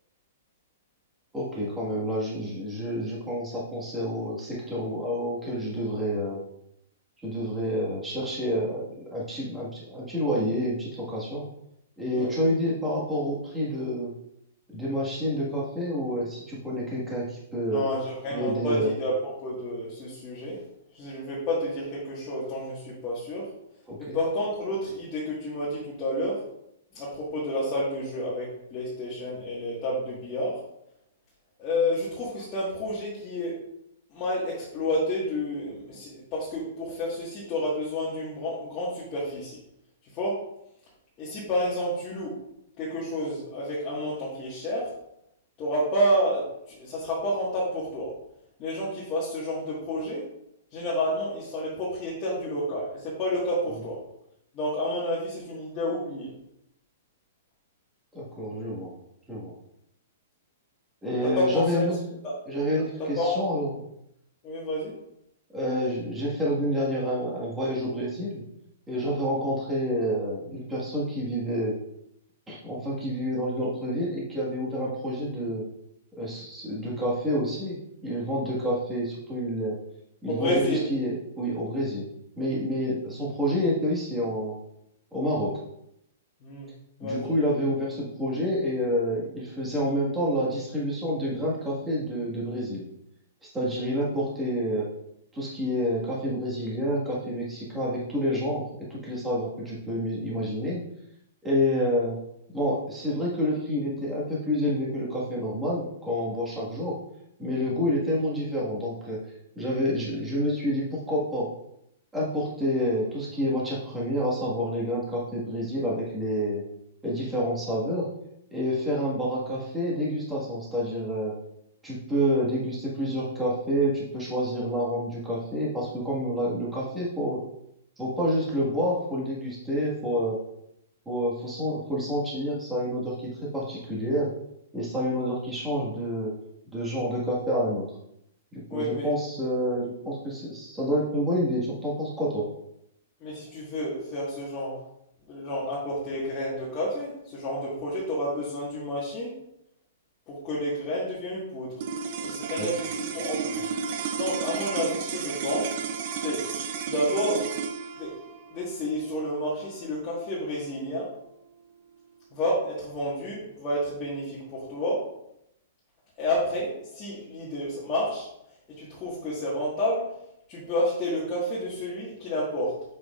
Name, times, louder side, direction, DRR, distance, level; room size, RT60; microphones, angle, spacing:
voice 1, 1.3-6.4 7.2-11.5 12.0-14.1 14.7-17.9 18.3-18.9 23.9-24.2 53.7-53.8 58.1-58.9 59.3-59.5 61.0-61.9 62.5-63.8 65.5-68.4 68.9-71.8 72.5-75.6 76.2-77.8 78.0-79.8 80.2-82.1 82.4-84.5 85.1-85.5 87.0-92.8 93.4-94.9 95.3-98.6 98.9-100.8 101.4-102.2 102.5-107.0 107.4-109.2 109.5-111.5 112.1-116.6 117.0-118.1 118.5-121.3 121.8-127.4 128.0-130.4 131.0-134.3 134.7-136.3 136.7-137.8 138.5-142.5 152.6-152.7, equal, 10° right, -7 dB, 1.7 m, -28 dB
voice 2, 17.7-20.6 20.9-23.4 24.0-26.4 26.9-30.6 31.6-33.5 34.1-39.6 40.1-40.4 41.2-42.3 42.8-44.9 45.6-48.1 48.6-50.2 50.7-54.0 54.5-56.3 61.3-61.8 62.2-62.3 63.2-63.4 64.4-64.9 80.3-80.8 86.4-86.7 87.0-87.3 138.7-139.1 143.2-144.8 145.3-149.3 150.3-151.7 152.2-153.7 154.1-155.7 156.2-156.4 156.9-157.5 157.9-158.1 158.5-161.1 162.3-165.1 166.2-168.3 168.8-170.0 170.5-172.7, left 1 dB, 25° left, -8 dB, 1.6 m, -30 dB
sound 1, 151.8-162.2, right 6 dB, 50° right, 0.6 m, -33 dB
7.3 x 6.2 x 2.5 m, 0.80 s
hypercardioid pair, 160°, 0 cm